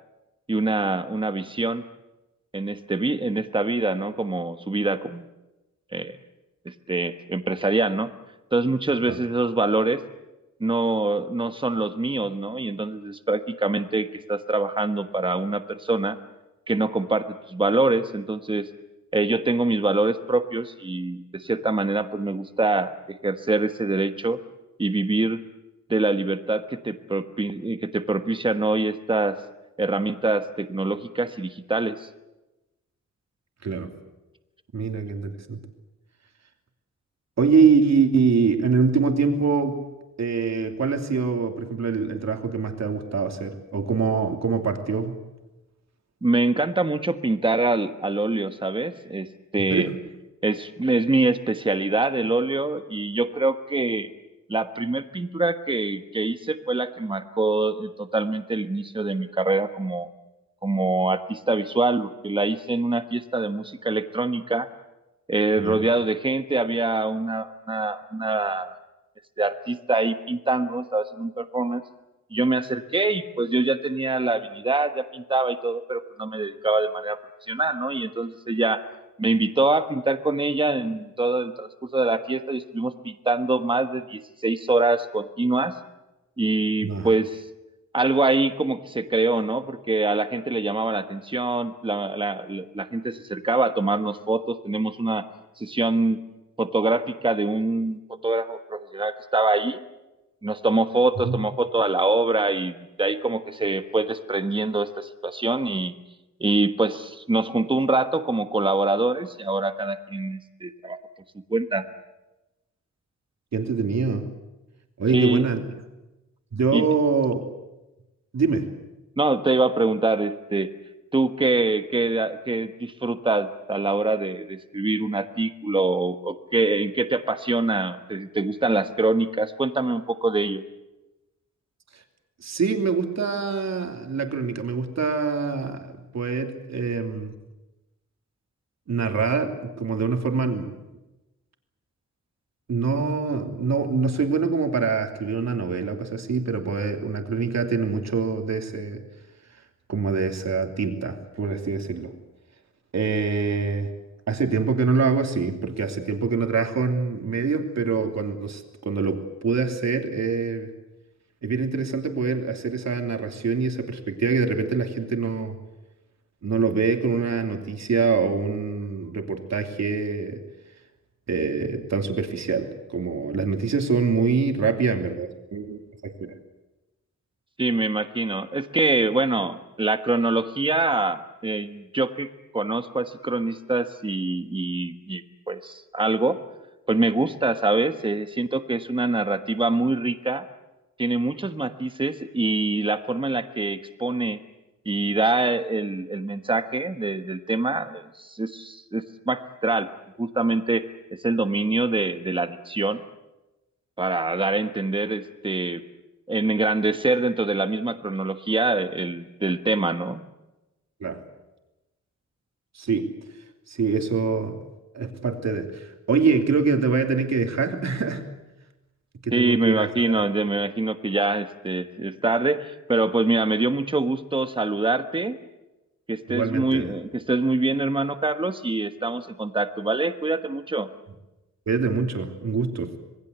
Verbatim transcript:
y una, una visión en, este, en esta vida, ¿no? Como su vida como eh, este, empresarial, ¿no? Entonces muchas veces esos valores no, no son los míos, ¿no? Y entonces es prácticamente que estás trabajando para una persona que no comparte tus valores. Entonces eh, yo tengo mis valores propios y de cierta manera pues me gusta ejercer ese derecho y vivir de la libertad que te, propi- que te propician hoy estas herramientas tecnológicas y digitales. Claro, mira qué interesante. Oye, y, y en el último tiempo, eh, ¿cuál ha sido, por ejemplo, el, el trabajo que más te ha gustado hacer? ¿O cómo, cómo partió? Me encanta mucho pintar al, al óleo, ¿sabes? ¿En serio? Este, es, es mi especialidad, el óleo, y yo creo que la primer pintura que, que hice fue la que marcó totalmente el inicio de mi carrera como, como artista visual, porque la hice en una fiesta de música electrónica, eh, Ya. rodeado de gente. Había una, una, una este, artista ahí pintando, estaba haciendo un performance, y yo me acerqué y pues yo ya tenía la habilidad, ya pintaba y todo, pero pues no me dedicaba de manera profesional, ¿no? Y entonces ella me invitó a pintar con ella en todo el transcurso de la fiesta y estuvimos pintando más de dieciséis horas continuas y No. pues algo ahí como que se creó, ¿no? Porque a la gente le llamaba la atención, la, la, la, la gente se acercaba a tomarnos fotos. Tenemos una sesión fotográfica de un fotógrafo profesional que estaba ahí, nos tomó fotos, Ujú. tomó foto a la obra y de ahí como que se fue desprendiendo esta situación y, y pues nos juntó un rato como colaboradores y ahora cada quien este, trabaja por su cuenta. Qué entretenido. Oye, qué buena. Sí, y Yo, dime. no, te iba a preguntar, este, ¿tú qué, qué, qué disfrutas a la hora de, de escribir un artículo o, o qué, en qué te apasiona? ¿Te, te gustan las crónicas? Cuéntame un poco de ello. Sí, me gusta la crónica, me gusta poder em, narrar como de una forma. No, no, no soy bueno como para escribir una novela o cosas así, pero poder, una crónica tiene mucho de ese, como de esa tinta, por así decirlo. Eh, hace tiempo que no lo hago así, porque hace tiempo que no trabajo en medios, pero cuando, cuando lo pude hacer, eh, es bien interesante poder hacer esa narración y esa perspectiva que de repente la gente no, no lo ve con una noticia o un reportaje eh, tan superficial. Como las noticias son muy rápidas, en verdad. Muy exageradas. Sí, me imagino. Es que, bueno, la cronología, eh, yo que conozco así cronistas y, y- y, pues algo, pues me gusta, ¿sabes? Eh, siento que es una narrativa muy rica, tiene muchos matices y la forma en la que expone y da el, el mensaje de- del tema es, es- es magistral. Justamente es el dominio de, de la dicción para dar a entender, este, engrandecer dentro de la misma cronología el, del tema, ¿no? Claro. Sí, sí, eso es parte de... Oye, creo que te voy a tener que dejar, que Sí, tengo que me ir a hacer imagino, ya algo. me imagino que ya este, es tarde, pero pues mira, me dio mucho gusto saludarte, que estés Igualmente, muy, que estés muy bien, hermano Carlos, y estamos en contacto, ¿vale? Cuídate mucho. cuídate mucho, un gusto.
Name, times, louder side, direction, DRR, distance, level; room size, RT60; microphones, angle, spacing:
voice 1, 0.5-1.8 2.5-5.2 5.9-6.2 6.6-8.1 8.5-10.0 10.6-16.2 16.7-18.7 19.1-24.4 24.8-25.4 25.9-29.4 29.8-32.1 46.2-49.3 49.5-49.9 50.4-54.1 54.5-60.1 60.6-64.7 65.3-68.8 69.4-71.8 72.3-77.2 77.5-78.8 79.2-85.7 86.4-87.4 87.9-95.2 95.6-96.2 96.6-99.8 100.4-105.9 106.4-111.0 111.5-111.8 115.1-115.4 116.7-116.8 119.2-120.7 121.1-130.6 177.6-182.3 182.5-186.4 186.9-190.4 191.0-194.4 194.8-199.9 200.2-200.8 201.1-203.0 204.0-205.8 206.3-210.2 219.3-225.4 226.1-230.9, right 2 dB, 15° right, 9 dB, 1.3 m, -24 dB
voice 2, 34.7-35.6 37.4-39.8 40.2-45.2 49.7-49.9 65.6-65.8 86.8-87.1 101.2-101.4 113.5-114.3 115.0-115.6 116.5-117.5 118.3-118.7 132.4-137.3 138.9-140.7 142.7-149.0 149.9-152.1 152.9-153.9 154.3-160.7 161.4-165.6 166.4-170.4 171.3-176.3 211.0-211.2 212.7-213.1 213.7-214.5 214.9-218.3 219.2-219.9 226.3-226.9 231.7-232.9, right 5 dB, 65° right, 5 dB, 3.0 m, -24 dB
26.5 x 21.0 x 8.2 m, 1.0 s
wide cardioid pair, 170°, 29 cm